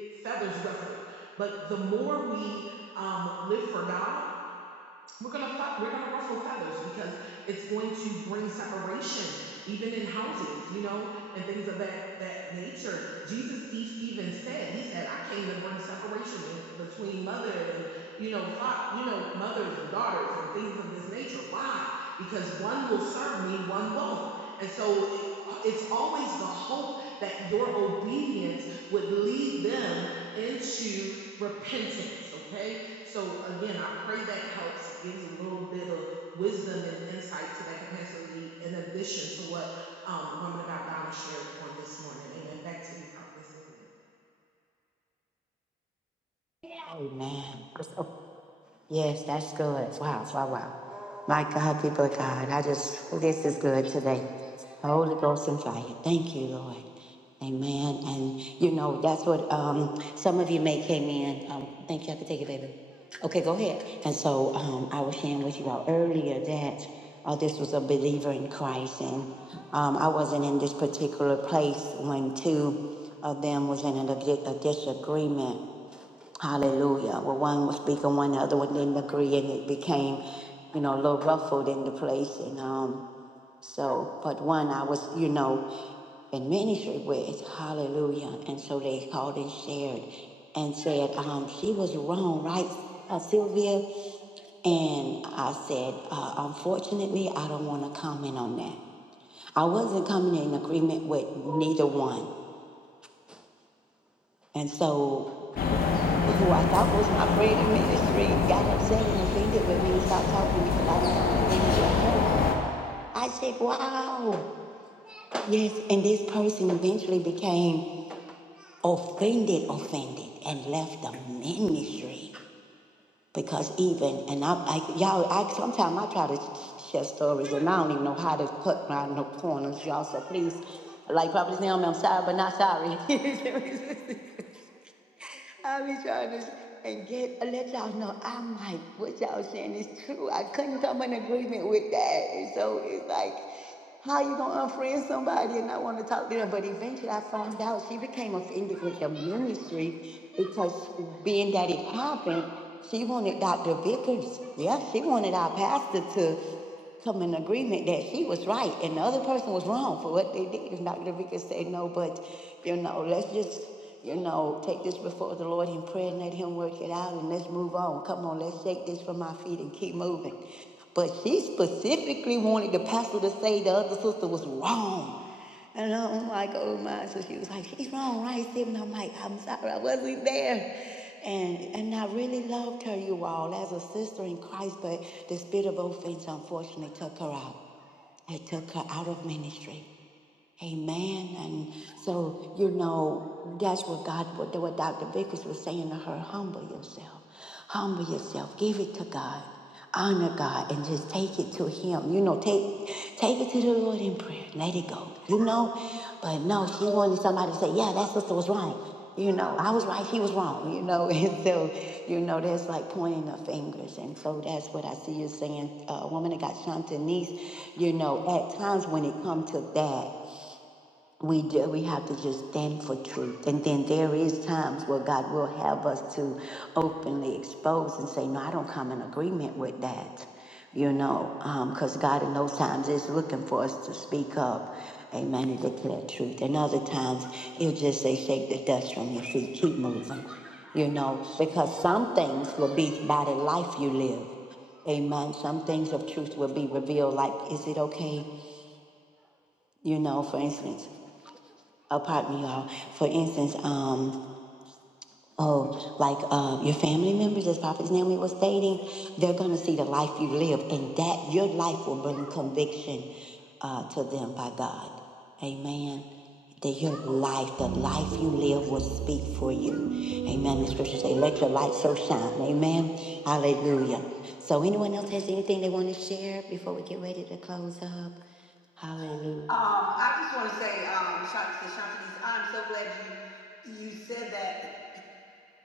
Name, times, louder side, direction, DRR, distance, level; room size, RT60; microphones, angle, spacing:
voice 1, 0.1-4.2 5.2-43.8, right 4 dB, 65° right, -2 dB, 0.9 m, -34 dB
voice 2, 46.6-47.6 48.9-57.1 57.4-62.7 63.1-66.9 67.2-72.8 73.2-75.6 75.9-83.0 83.6-85.9 86.3-90.3 90.5-94.2 94.6-98.8 99.3-102.3 103.3-103.4 104.5-105.6 106.1-112.3 113.1-114.5 115.0-122.5 123.3-134.2 135.2-136.5 136.8-143.7 144.0-156.5 157.0-163.7 164.0-170.6 171.0-175.1 175.4-187.5 188.3-189.8 190.6-199.4 199.7-208.8 209.2-220.6 221.2-244.3 244.8-248.6 249.8-250.9 251.9-254.2 255.4-264.9 265.4-266.0 266.6-278.1 278.8-279.5, right 1 dB, 5° right, 6 dB, 0.7 m, -29 dB
sound 1, 105.6-112.5, left 5 dB, 55° left, 0.9 m, -25 dB
sound 2, 267.6-275.1, right 7 dB, 45° right, 0.4 m, -34 dB
voice 3, 279.5-283.1 283.6-284.5 284.9-285.0, left 1 dB, 20° left, -1 dB, 1.6 m, -31 dB
10.0 x 8.1 x 3.5 m, 2.6 s
supercardioid pair, 50°, 18 cm